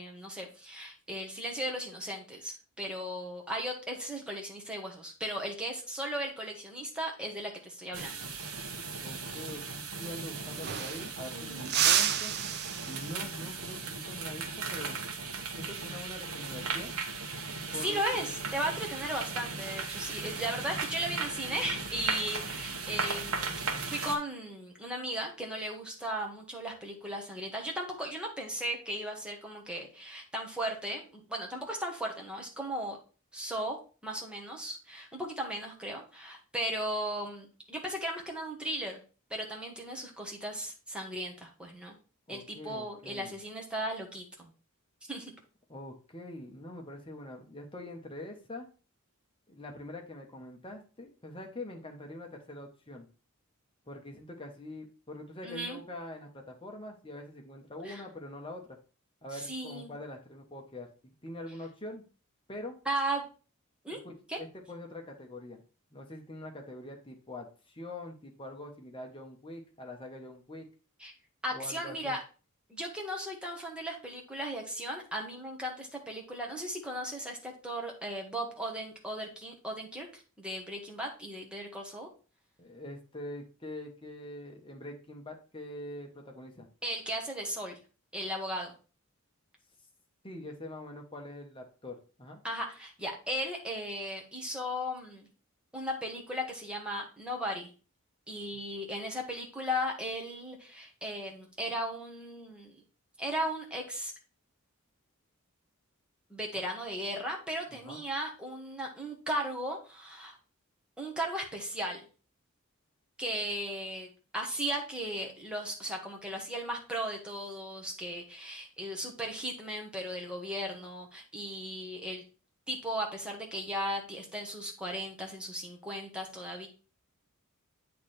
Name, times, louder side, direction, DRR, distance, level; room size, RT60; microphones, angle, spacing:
voice 1, 0.0-8.3 11.3-11.7 17.7-23.6 23.9-33.0 33.3-33.8 34.0-39.0 39.3-42.0 42.3-44.5 45.1-45.3 55.4-55.8 57.8-58.0 59.4-59.9 62.9-63.3 63.8-64.0 64.3-64.4 71.0-71.1 71.4-72.2 72.7-82.1 86.8-87.8 88.1-88.7 92.4-95.3 95.7-97.7 98.3-102.8 103.2-104.1 106.3-110.4 111.0-112.0 113.2-122.2 122.7-126.7, equal, 5° right, 1 dB, 1.2 m, -36 dB
sound 1, 7.9-24.2, right 4 dB, 80° right, 1.1 m, -37 dB
voice 2, 9.0-12.3 12.9-15.0 15.5-17.0 17.7-18.4 42.3-43.3 45.7-48.7 49.5-53.1 53.9-58.8 59.2-62.0 62.5-62.7 63.9-65.6 65.9-70.6 71.5-72.2 82.6-86.7 90.2-92.4 107.7-108.0, left 1 dB, 25° left, 2 dB, 1.1 m, -44 dB
sound 2, 10.0-10.1 10.3-11.3 11.7-13.4 15.9-16.2 17.6-18.1, right 10 dB, 50° right, 0.5 m, -30 dB
8.4 x 3.3 x 4.2 m, 0.36 s
head